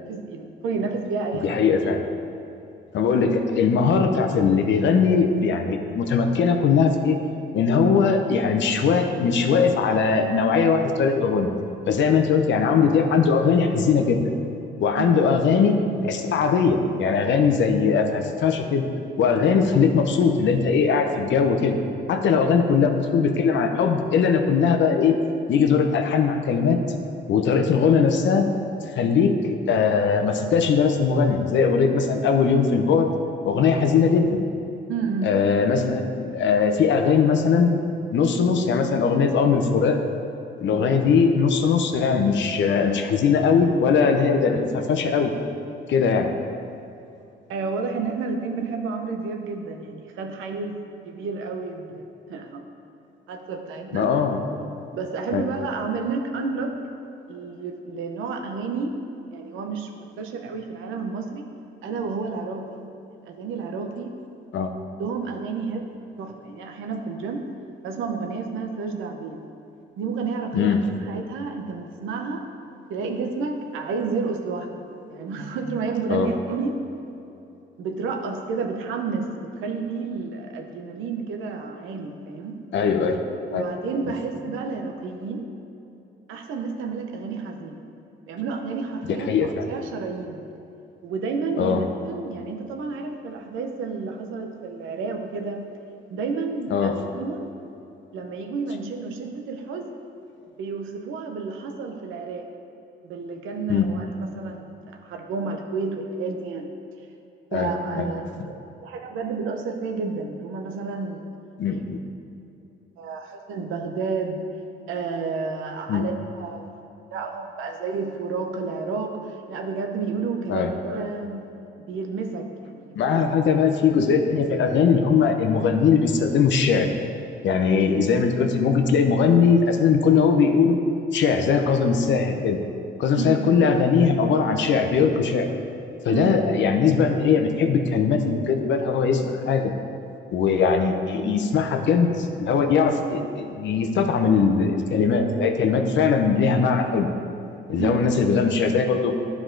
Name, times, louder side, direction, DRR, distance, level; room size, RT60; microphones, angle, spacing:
voice 1, 0.0-1.6 14.9-15.1 34.9-35.4 47.5-50.8 51.0-52.7 53.3-54.1 54.9-56.8 57.3-58.9 59.3-61.5 61.8-62.8 63.3-64.2 65.0-65.9 66.2-67.5 67.8-69.4 70.0-72.4 72.9-74.8 75.1-76.7 77.8-82.6 83.5-85.5 86.3-87.8 88.3-90.4 91.0-95.7 96.1-97.5 98.1-99.9 100.6-102.5 103.0-106.7 107.5-111.2 111.7-111.8 113.0-114.4 114.9-116.6 117.1-121.5 121.8-122.9 123.9-124.1 133.2-133.5 136.1-136.3 147.8-148.0, right 4 dB, 90° right, 4 dB, 0.8 m, -30 dB
voice 2, 1.4-2.0 2.9-7.2 7.5-11.5 11.9-14.3 14.8-18.8 19.2-21.8 22.1-25.1 25.5-26.8 27.3-28.5 29.0-33.1 33.4-34.4 35.2-37.7 38.1-40.0 40.6-45.3 45.9-46.3 53.9-54.4 55.3-55.5 64.5-64.7 70.5-70.9 76.1-76.3 82.7-83.2 83.5-83.6 89.3-89.6 91.6-91.8 96.7-97.0 103.7-103.9 107.5-107.7 108.0-108.1 111.6-112.0 115.9-116.0 120.5-120.7 123.0-126.9 127.4-130.8 131.1-132.6 133.0-135.5 136.0-139.7 140.3-147.1 147.7-149.1, left 5 dB, 70° left, 6 dB, 0.8 m, -20 dB
10.5 x 4.8 x 3.8 m, 2.8 s
cardioid pair, 90°, 20 cm